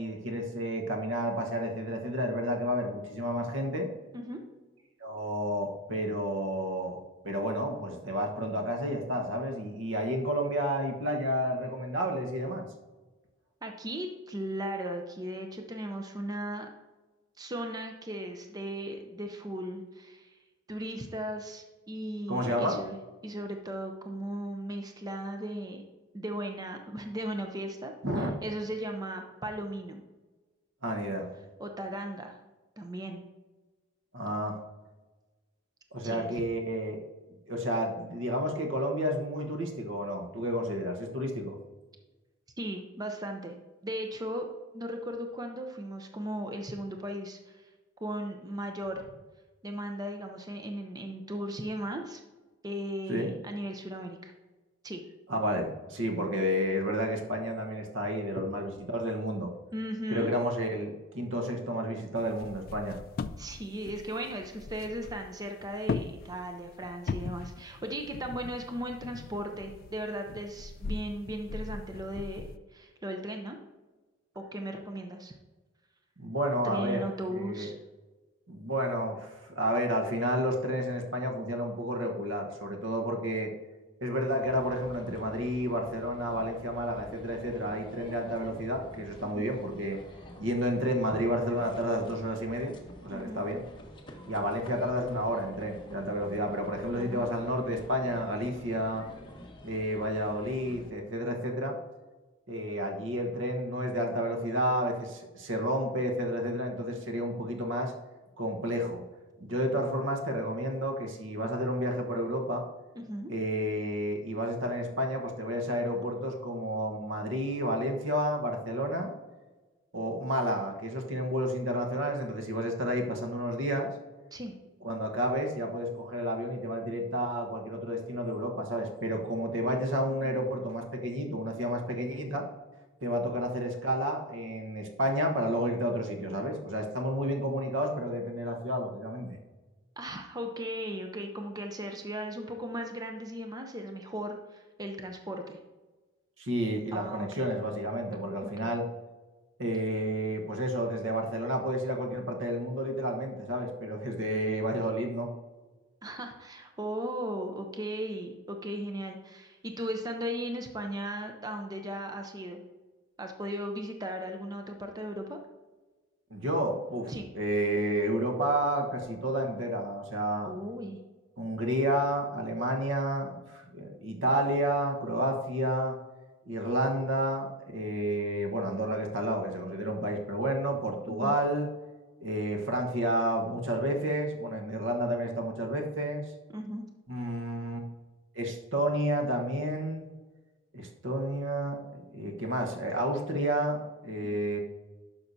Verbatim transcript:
si quieres eh, caminar, pasear, etcétera, etcétera, es verdad que va a haber muchísima más gente, Ujú. pero, pero, pero bueno, pues te vas pronto a casa y ya está, ¿sabes? Y, y allí en Colombia hay playas recomendables y demás. Aquí, claro, aquí de hecho tenemos una zona que es de, de full turistas ¿Cómo se y, y, llama? sobre, y sobre todo como mezcla de, de buena, de buena fiesta. Eso se llama Palomino Ah, ni idea. o Taganga también. Ah, o sea Sí. que, o sea, digamos que Colombia es muy turístico o no. ¿Tú qué consideras? ¿Es turístico? Sí, bastante. De hecho, no recuerdo cuándo fuimos como el segundo país con mayor demanda, digamos, en, en- en tours y demás eh, a Sí. nivel Sudamérica. Sí. Ah, vale, sí, porque de- es verdad que España también está ahí de los más visitados del mundo. Creo que Ujú. éramos el quinto o sexto más visitado del mundo, España. Sí, es que bueno, es que ustedes están cerca de Italia, Francia y demás. Oye, ¿y qué tan bueno es como el transporte? De verdad es bien, bien interesante lo de lo del tren, ¿no? ¿O qué me recomiendas? Bueno, a Tren, ver, autobús. eh, bueno, a ver, al final los trenes en España funcionan un poco regular, sobre todo porque es verdad que ahora, por ejemplo, entre Madrid, Barcelona, Valencia, Málaga, etcétera, etcétera, hay tren de alta velocidad, que eso está muy bien, porque yendo en tren Madrid-Barcelona tardas dos horas y media, o sea que está Ujú. bien, y a Valencia tardas una hora en tren de alta velocidad, pero por ejemplo, si te vas al norte de España, Galicia, eh, Valladolid, etcétera, etcétera, eh, allí el tren no es de alta velocidad, a veces se rompe, etcétera, etcétera, entonces sería un poquito más complejo. Yo de todas formas te recomiendo que si vas a hacer un viaje por Europa Ujú. eh, y vas a estar en España, pues te vayas a aeropuertos como Madrid, Valencia, Barcelona o Málaga, que esos tienen vuelos internacionales, entonces si vas a estar ahí pasando unos días, Sí. cuando acabes ya puedes coger el avión y te vas directa a cualquier otro destino de Europa, ¿sabes? Pero como te vayas a un aeropuerto más pequeñito, una ciudad más pequeñita, te va a tocar hacer escala en España para luego irte a otro sitio, ¿sabes? O sea, estamos muy bien comunicados, pero depende de la ciudad, lógicamente. Ah, ok, ok, como que al ser ciudades un poco más grandes y demás es mejor el transporte. Sí, y las Ah, ok, conexiones, básicamente, porque al ok. final, eh, pues eso, desde Barcelona puedes ir a cualquier parte del mundo, literalmente, ¿sabes? Pero desde Valladolid no. Oh, ok, ok, genial. ¿Y tú estando ahí en España, a dónde ya has ido? ¿Has podido visitar alguna otra parte de Europa? Yo, uff, Sí. Europa casi toda entera, o sea, Uy. Hungría, Alemania, Italia, Croacia, Irlanda, eh, bueno, Andorra que está al lado, que se considera un país, pero bueno, Ujú. Portugal, eh, Francia muchas veces, bueno, en Irlanda también está muchas veces, Ujú. mm, Estonia también, Estonia, eh, ¿qué más? Eh, Austria, eh,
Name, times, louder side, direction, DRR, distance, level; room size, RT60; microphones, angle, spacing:
voice 1, 0.0-3.9 5.0-12.7 22.3-22.8 28.0-28.3 30.8-31.3 34.1-34.6 35.9-37.0 37.5-41.6 53.1-53.3 55.3-59.5 60.1-63.0 76.2-77.0 77.3-77.7 78.5-83.5 84.0-90.0 90.4-92.7 93.0-93.6 94.3-99.0 99.6-101.8 102.5-107.9 108.4-109.0 109.4-112.6 113.3-119.1 119.9-123.9 124.8-132.5 133.0-139.4 146.4-148.9 149.6-155.3 166.3-170.5 171.4-176.0 176.5-181.7 182.2-186.2 187.1-187.9 188.3-190.1 190.7-194.6, equal, 75° right, 3 dB, 1.2 m, -31 dB
voice 2, 13.6-16.7 17.4-20.4 20.7-23.0 23.2-25.8 26.1-30.0 31.6-32.4 32.8-33.2 36.0-36.3 42.6-43.6 43.8-44.5 44.7-47.7 48.0-49.0 49.6-52.2 52.6-54.3 54.8-55.0 59.7-60.3 63.4-73.6 74.4-75.3 76.6-77.7 89.2-89.4 93.1-93.4 96.9-97.3 113.0-113.3 124.3-124.5 140.0-145.6 146.9-147.5 148.4-148.7 156.0-162.6 163.2-165.4 167.1-167.3 170.4-171.0 181.2-181.3 186.5-186.9, equal, 20° right, 4 dB, 0.6 m, -37 dB
sound 1, 62.2-72.6, left 4 dB, 50° left, 0.3 m, -40 dB
sound 2, 84.4-100.9, equal, 25° left, 1.0 m, -49 dB
11.0 x 5.9 x 2.7 m, 1.2 s
head